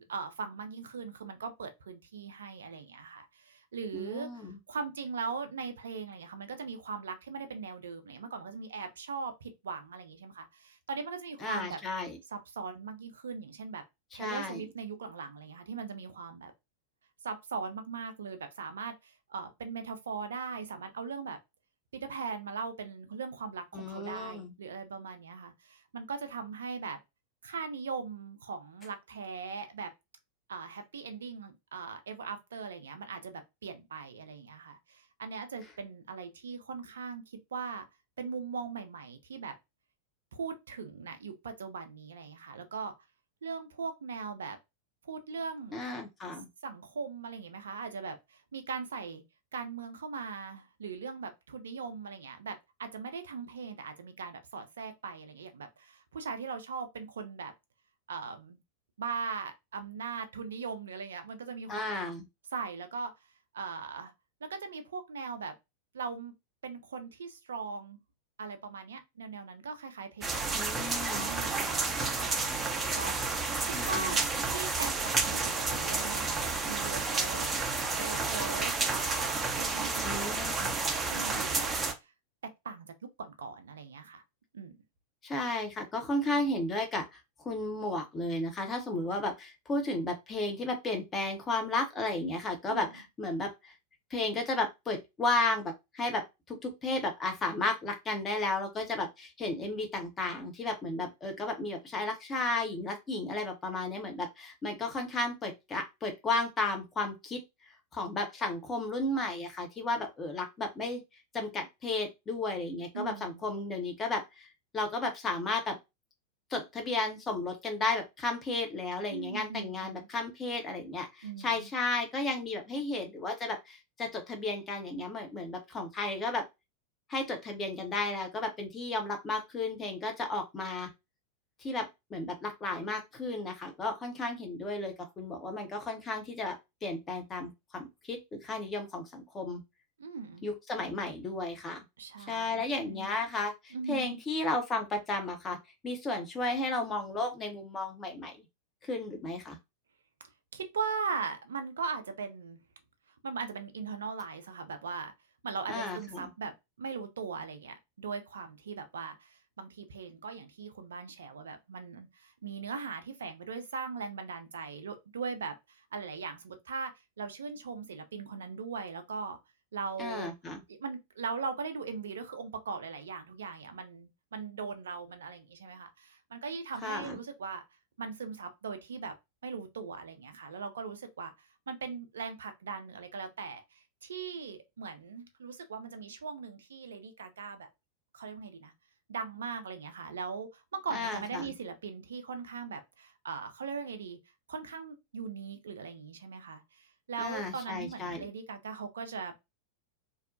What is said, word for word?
เอ่อฟังมากยิ่งขึ้นคือมันก็เปิดพื้นที่ให้อะไรอย่างเงี้ยค่ะหรือือมความจริงแล้วในเพลงอะไรอย่างเงี้ยค่ะมันก็จะมีความรักที่ไม่ได้เป็นแนวเดิมอะไรเงี้ยเมื่อก่อนมันก็จะมีแอบชอบผิดหวังอะไรอย่างงี้ใช่ไหมคะตอนนี้มันก็จะมีคอาวมแบบใช่ซับซ้อนมากยิ่งขึ้นอย่างเช่นแบบ ใช่ Taylor Swift ในยุคหลังๆอะไรเงี้ยค่ะที่มันจะมีความแบบซับซ้อนมากๆเลยแบบสามารถเอ่อเป็น metaphor ได้สามารถเอาเรื่องแบบ Peter Pan มาเล่าเป็นเรื่องความรักอืของเขาได้มหรืออะไรประมาณเนี้ยค่ะมันก็จะทำให้แบบค่านิยมของรักแท้แบบอ่า happy ending อ่า ever after อะไรอย่างเงี้ยมันอาจจะแบบเปลี่ยนไปอะไรอย่างเงี้ยค่ะอันเนี้ยจะเป็นอะไรที่ค่อนข้างคิดว่าเป็นมุมมองใหม่ๆที่แบบพูดถึงณยุคปัจจุบันนี้อะไรอย่างเงี้ยค่ะแล้วก็เรื่องพวกแนวแบบพูดเรื่องอาค่ะสสังคมอะไรอย่างงี้ไหมคะอาจจะแบบมีการใส่การเมืองเข้ามาหรือเรื่องแบบทุนนิยมอะไรอย่างเงี้ยแบบอาจจะไม่ได้ทั้งเพลงแต่อาจจะมีการแบบสอดแทรกไปอะไรอย่างเงี้ยอย่างแบบผู้ชายที่เราชอบเป็นคนแบบเอ่อบ้าอำนาจทุนนิยมหรืออะไรอย่างเงี้ยมันก็จะมีควาอามแบบใส่แล้วก็เอ่อแล้วก็จะมีพวกแนวแบบเราเป็นคนที่สตรองอะไรประมาณเนี้ยแนวๆนั้นก็คล้ายๆเพลงอืมอืม แตกต่างจากยุคก่อนๆอะไรอย่างเงี้ยค่ะอืมใช่ค่ะก็ค่อนข้างเห็นด้วยกับคุณหมวกเลยนะคะถ้าสมมุติว่าแบบพูดถึงแบบเพลงที่แบบเปลี่ยนแปลงความรักอะไรอย่างเงี้ยค่ะก็แบบเหมือนแบบเพลงก็จะแบบเปิดกว้างแบบให้แบบทุกๆเพศแบบอาสามารถรักกันได้แล้วแล้วก็จะแบบเห็น เอ็ม วี ต่างๆที่แบบเหมือนแบบเออก็แบบมีแบบชายรักชายหญิงรักหญิงอะไรแบบประมาณเนี้ยเหมือนแบบมันก็ค่อนข้างเปิดกะเปิดกว้างตามความคิดของแบบสังคมรุ่นใหม่อะค่ะที่ว่าแบบเออรักแบบไม่จำกัดเพศด้วยอะไรอย่างเงี้ยก็อืมแบบสังคมเดี๋ยวนี้ก็แบบ เราก็แบบสามารถแบบจดทะเบียนสมรสกันได้แบบข้ามเพศแล้วอะไรออืย่างเงี้ยงานแต่งงานแบบมข้ามเพศอะไรอย่างเงี้ยอืมชายๆก็ยังมีแบบให้เห็นหรือว่าจะแบบจะจดทะเบียนกันอย่างเงี้ยเหมือนเหมือนแบบของไทยก็แบบให้จดทะเบียนกันได้แล้วก็แบบเป็นที่ยอมรับมากขึ้นเพลงก็จะออกมาที่แบบเหมือนแบบหลากหลายมากขึ้นน่ะค่ะก็ค่อนข้างเห็นด้วยเลยกับคุณหมวกว่ามันก็ค่อนข้างที่จะแบบเปลี่ยนแปลงตามความคิดหรือค่านิยมของสังคมอืมยุคสมัยใหม่ด้วยค่ะ ใช่ใช่แล้วอย่างอืเงี้ยมนะคะเพลอือฮึ งที่เราฟังประจำอะค่ะมีส่วนช่วยให้เรามองโลกในมุมมองใหม่ๆขึ้นหรือไม่คะคิดว่ามันก็อาจจะเป็นมันอาจจะเป็น internalize อะค่ะแบบว่าเหมือนเราอาจอาจะซึมซับค่ะแบบไม่รู้ตัวอะไรเงี้ยด้วยความที่แบบว่าบางทีเพลงก็อย่างที่คุณบ้านแชร์ว่าแบบมันมีเนื้อหาที่แฝงไปด้วยสร้างแรงบันดาลใจรด้วยแบบอะไรหลายๆอย่างสมมุติถ้าเราชื่นชมศิลปินคนนั้นด้วยแล้วก็เราอาค่ะอิมันแล้วเราก็ได้ดู เอ็ม วี ด้วยคือองค์ประกอบหลายๆอย่างทุกอย่างเงี้ยมันมันโดนเรามันอะไรอย่างงี้ใช่ไหมคะ มันก็ยิ่งทำให้ค่ะรู้สึกว่ามันซึมซับโดยที่แบบไม่รู้ตัวอะไรอย่างเงี้ยค่ะแล้วเราก็รู้สึกว่ามันเป็นแรงผลักดันหรืออะไรก็แล้วแต่ที่เหมือนรู้สึกว่ามันจะมีช่วงหนึ่งที่ Lady Gaga แบบเขาเรียกว่าไงดีนะดังมากอะไรอย่างเงี้ยค่ะแล้วเมื่อก่อนอามันจะไม่ได้ค่ะมีศิลปินที่ค่อนข้างแบบเอ่อเขาเรียกว่าไงดีค่อนข้าง unique หรืออะไรอย่างงี้ใช่ไหมคะแล้อาวตอนนั้นเหมือน ใช่ๆ Lady Gaga เขาก็จะ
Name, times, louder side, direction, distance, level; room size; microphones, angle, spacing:
voice 1, 0.1-11.8 12.3-13.8 14.1-16.5 17.2-21.4 21.9-27.0 27.4-29.9 30.5-37.9 38.2-39.5 40.3-42.9 43.4-44.6 45.0-45.8 46.6-49.2 49.5-57.5 58.1-58.6 59.0-61.8 62.5-63.1 63.5-64.1 64.4-65.5 65.9-66.3 66.6-68.0 68.4-70.4 71.1-77.5 78.0-80.0 80.5-81.7 82.0-82.1 82.6-84.2 84.5-84.7 92.7-92.9 112.9-113.5 119.1-120.1 121.2-121.7 140.0-140.5 142.0-143.1 143.7-144.2 150.5-152.6 153.2-155.1 155.4-166.9 167.2-169.4 169.7-170.3 170.7-177.6 178.0-179.1 179.4-187.7 188.1-188.7 189.1-194.2 194.5-199.4, right 5 dB, 65° right, 0.5 m, -39 dB
voice 2, 3.9-4.6 11.4-12.2 14.2-14.6 23.7-24.5 45.7-46.5 61.7-62.2 70.5-71.3 73.7-74.2 80.0-80.7 85.2-93.7 94.1-107.4 107.9-111.0 111.3-114.5 114.7-115.8 116.5-126.4 127.1-130.9 131.6-139.6 140.4-141.8 142.3-145.6 145.8-148.3 148.8-149.6 155.7-156.3 170.0-170.6 176.8-177.2 190.9-191.5 197.2-198.3, left 2 dB, 20° left, 0.7 m, -34 dB
sound 1, 70.2-81.9, right 3 dB, 15° right, 0.6 m, -31 dB
2.6 x 2.1 x 2.5 m
figure-of-eight pair, 90°, 0 cm